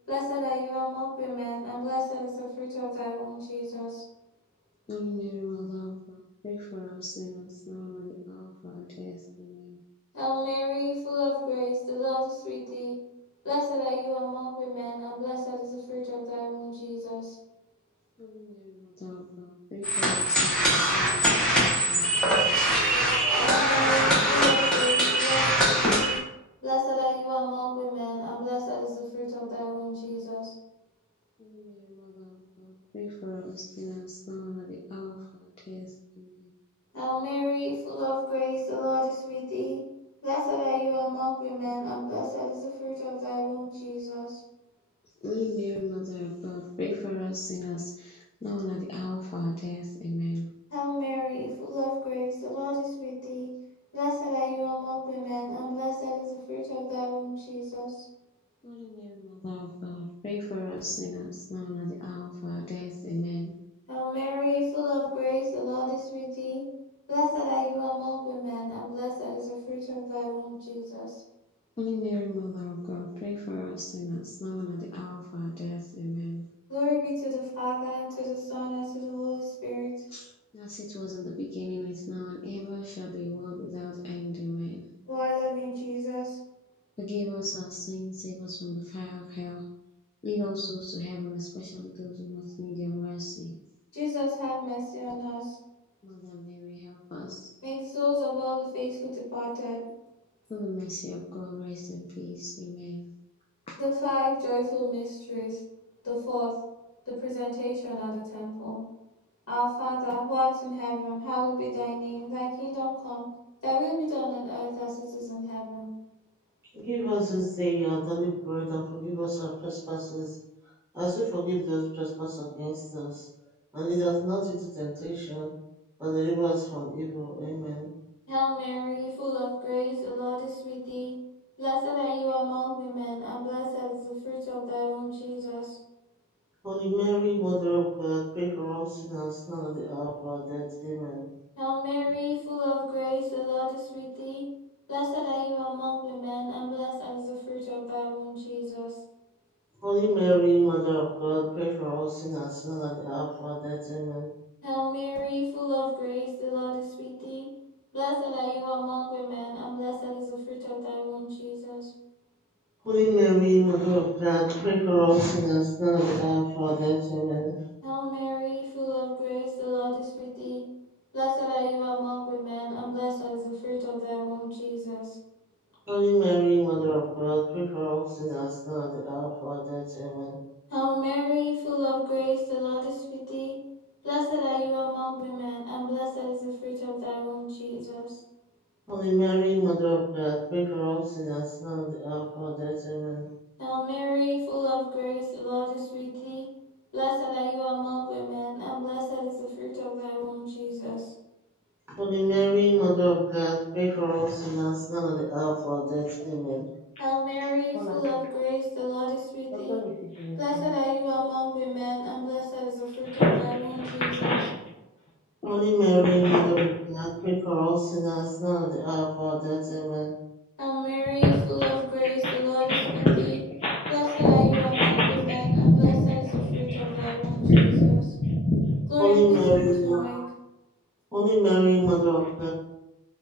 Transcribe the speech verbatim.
Blessed are you among women, and blessed is the fruit of thy womb, Jesus. Holy Mary, Mother of God, pray for us sinners, now and at the hour of our death. Amen. Hail Mary, full of grace, the Lord is with thee. Blessed are you among women, and blessed is the fruit of thy womb, Jesus. Holy Mary, Mother of God, pray for us sinners. Blessed are you among women, and blessed is the fruit of thy womb, Jesus. Holy Mary, Mother of God, pray for us sinners, now and at the hour of our death. Amen. Hail Mary, full of grace, the Lord is with thee. Blessed are you among women, and blessed is the fruit of thy womb, Jesus. Holy Mary, Mother of God, pray for us sinners, now and at the hour of our death. Amen. Hail Mary, full of grace, the Lord is with thee. Blessed are you among women, and blessed is the fruit of thy womb, Jesus. Holy Mary, Mother of God, pray for us sinners, now and at the hour of our death. Amen. Hail Mary, full of grace, the Lord is with thee. Blessed are you among women, and blessed is the fruit of thy womb, Jesus. Holy Mary, Mother of God, pray for us sinners, now and at the hour of our death. Amen. Glory be to the Father, and to the Son, and to the Holy Spirit. As it was in the beginning, is now, and ever shall be, world without end. Amen. O our loving Jesus, forgive us our sins, save us from the fire of hell. Lead all souls to heaven, especially those who most need your mercy. Jesus, have mercy on us. Mother Mary, help us. May the souls of all the faithful departed, through the mercy of God, rest in peace. Amen. The five joyful mysteries. The fourth, the presentation at the temple. Our Father, who art in heaven, hallowed be thy name. Thy kingdom come, thy will be done on earth as it is in heaven. Give us this day our daily bread, and forgive us our trespasses, as we forgive those who trespass against us. And lead us not into temptation, but deliver us from evil. Amen. Hail Mary, full of grace, the Lord is with thee. Blessed are you among women, and blessed is the fruit of thy womb, Jesus. Holy Mary, Mother of God, pray for us sinners, now at the hour of our death. Amen. Hail Mary, full of grace, the Lord is with thee. Blessed are you among women, and blessed is the fruit of thy womb, Jesus. Holy Mary, Mother of God, pray for us sinners, now at the hour of our death. Amen. Hail Mary, full of grace, the Lord is with thee. Blessed are you among women, and blessed is the fruit of thy womb, Jesus. Holy Mary, Mother of God, pray for us sinners, now at the hour of our death. Amen. Hail Mary, full of grace, the Lord is with thee. Blessed are you among women, and blessed is the fruit of thy womb, Jesus. Holy Mary, Mother of God, pray for us sinners, now at the hour of our death. Amen. Hail Mary, full of grace, the Lord is with thee. Blessed are you among women, and blessed is the fruit of thy womb, Jesus. Holy Mary, Mother of God, pray for us sinners, now at the hour of our death. Amen. Hail Mary, full of grace, the Lord is with thee. Blessed are you among women, and blessed is the fruit of thy womb, Jesus. Holy Mary, Mother of God, pray for us sinners, now at the hour of our death. Amen. Hail Mary, full of grace, the Lord is with thee. Blessed are you among women, and blessed is the fruit of thy womb, Jesus. Holy Mary, Mother of God, pray for us sinners, now at the hour of our death. Amen. Hail Mary, full of grace, the Lord is with thee. Blessed are you among women, and blessed is the fruit of thy womb, Jesus. Glory be to the Father. Holy Mary, Mother of God,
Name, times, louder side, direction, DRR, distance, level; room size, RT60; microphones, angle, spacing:
voice 1, 0.1-4.0 10.1-13.0 13.4-17.3 23.4-26.2 26.6-30.5 36.9-39.8 40.2-44.4 50.7-53.5 53.9-58.0 63.9-66.6 67.1-71.2 76.7-79.9 85.1-86.4 93.9-95.6 97.6-99.9 103.8-105.6 106.0-106.5 107.1-108.8 109.5-113.3 113.6-115.9 128.3-131.1 131.6-135.8 141.6-144.4 144.9-148.9 154.6-157.5 157.9-161.9 167.8-170.6 171.1-175.2 180.7-183.5 184.0-188.1 193.6-196.4 196.9-201.1 207.0-209.8 210.4-214.4 220.6-223.3 223.9-226.2 226.5-227.7 228.9-230.2, left 1 dB, 70° left, -7 dB, 1.1 m, -30 dB
voice 2, 4.9-9.8 18.2-23.0 31.4-36.6 45.2-50.5 58.6-63.5 71.8-76.5 80.1-84.9 87.0-89.6 90.2-93.5 96.0-97.5 100.5-103.1 206.1-206.2 207.7-208.0 209.5-210.7 213.0-214.6 215.4-215.5 216.0-216.5 221.2-221.3 222.2-228.8 229.3-229.6, left 1 dB, 25° left, -2 dB, 0.4 m, -30 dB
sound 1, 19.8-26.2, right 1 dB, 5° left, 0.7 m, -23 dB
voice 3, 116.7-120.4 120.9-123.3 123.7-125.5 126.0-127.9 136.6-141.2 149.8-154.3 162.8-167.7 175.9-180.4 188.9-193.2 201.9-206.7 215.4-216.7 216.9-220.1 229.0-230.3 231.1-232.5, right 1 dB, 10° right, -7 dB, 1.2 m, -26 dB
3.5 x 2.3 x 2.5 m, 0.92 s
head